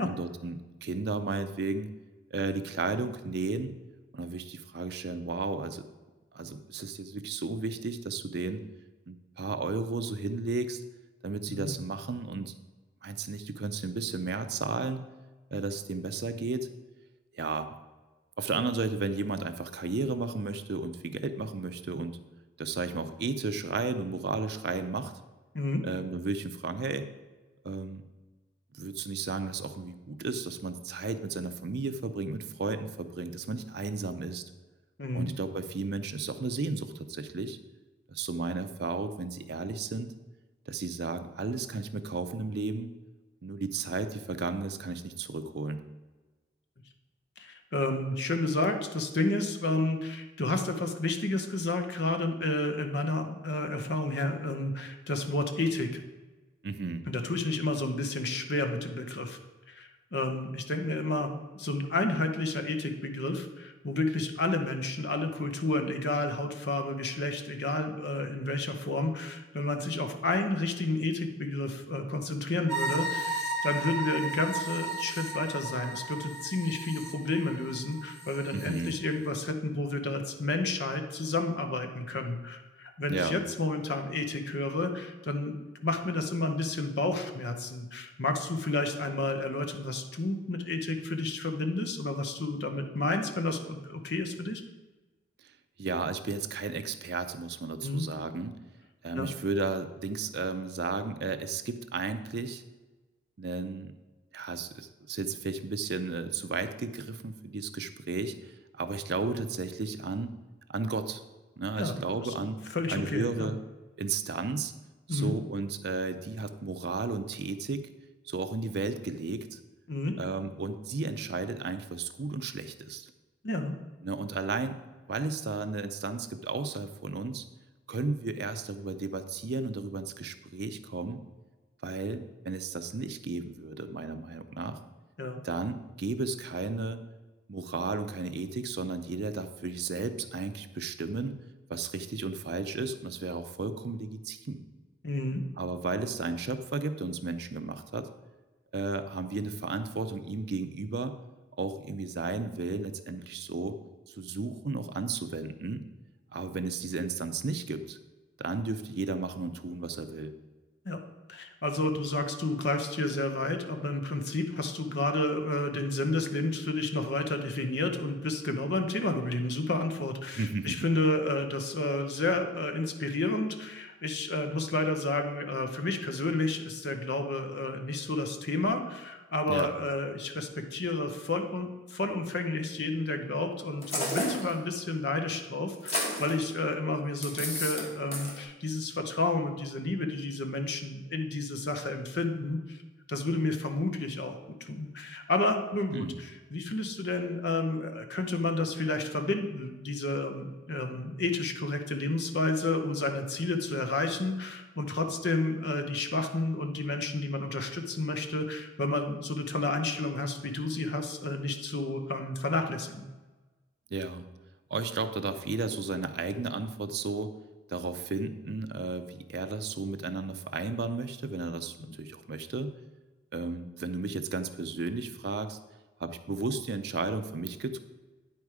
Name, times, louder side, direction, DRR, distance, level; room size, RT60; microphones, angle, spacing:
voice 1, 0.0-1.9 2.3-3.7 4.1-5.9 6.3-8.6 9.1-10.8 11.2-12.5 13.0-15.0 15.5-16.7 17.3-17.7 18.4-22.2 22.6-25.1 25.8-27.0 27.6-28.1 28.7-34.4 35.1-37.6 38.1-40.1 40.7-42.9 43.4-45.8 56.6-57.1 78.5-78.9 83.1-83.4 95.8-98.5 99.0-102.6 103.4-103.9 104.3-110.3 110.7-111.2 111.6-112.6 112.9-113.6 114.0-114.7 115.1-117.8 118.2-119.6 120.2-123.1 124.0-124.8 125.1-127.4 127.9-131.2 131.8-134.8 135.4-137.0 137.5-141.3 141.7-144.6 145.6-148.1 148.7-151.1 151.6-153.8 154.1-155.8 156.3-158.0 158.4-160.3 170.3-170.8 179.5-179.7 195.9-196.2 213.9-214.3 214.7-217.3 217.7-222.7 223.3-225.6 226.0-227.8, right 3 dB, 60° right, 10 dB, 0.5 m, -34 dB
voice 2, 35.0-35.3 47.4-56.0 57.1-59.4 59.7-94.6 97.8-98.0 99.1-99.3 111.8-112.0 112.2-112.3 112.7-113.5 115.1-115.3 119.9-120.1 123.4-123.7 135.2-135.4 145.0-145.4 160.8-161.0 161.3-185.9 186.2-192.8 193.1-213.1 221.8-221.9, left 2 dB, 60° left, 7 dB, 0.8 m, -31 dB
sound 1, 72.7-78.9, right 2 dB, 15° left, 1.0 m, -35 dB
sound 2, 183.8-184.5 185.7-186.4 187.2-187.8 188.1-188.4, left 1 dB, 35° left, 1.8 m, -31 dB
9.5 x 4.4 x 4.8 m, 1.2 s
head